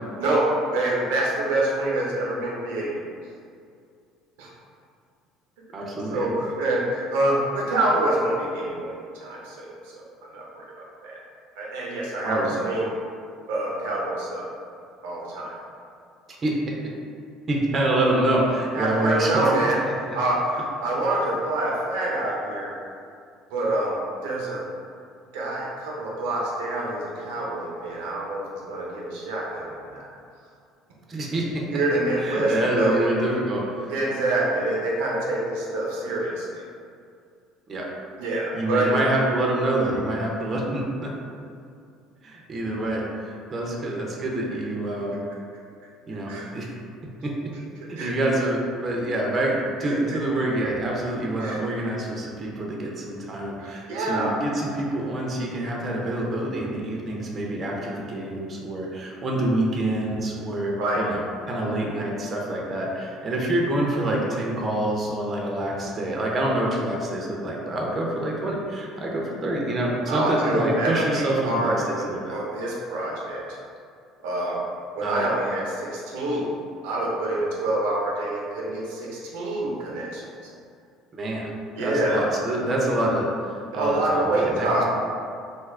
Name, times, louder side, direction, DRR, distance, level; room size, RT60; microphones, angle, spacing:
voice 1, 0.2-3.0 4.4-4.5 6.1-10.0 10.3-11.2 11.6-12.4 12.6-12.9 13.5-14.5 15.0-15.5 18.7-19.8 20.1-22.7 23.5-24.6 25.3-30.1 31.7-33.0 33.9-36.5 38.2-39.0 45.1-45.2 46.3-46.5 47.9-48.1 49.9-50.2 51.4-51.6 53.6-54.3 60.8-61.1 70.1-73.6 74.2-74.6 74.9-76.5 76.8-80.2 81.7-82.2 83.7-84.8, right 2 dB, 85° right, -4 dB, 0.6 m, -26 dB
voice 2, 5.7-6.3 12.2-12.6 16.4-16.5 17.5-19.5 31.1-31.6 32.2-33.9 37.7-37.9 38.5-41.1 42.2-45.2 46.1-46.7 47.2-47.3 47.9-61.2 61.5-72.4 75.0-75.2 81.1-81.5 81.8-84.8, right 1 dB, 35° right, -2 dB, 0.6 m, -26 dB
2.7 x 2.3 x 3.3 m, 2.4 s
supercardioid pair, 85°, 0 cm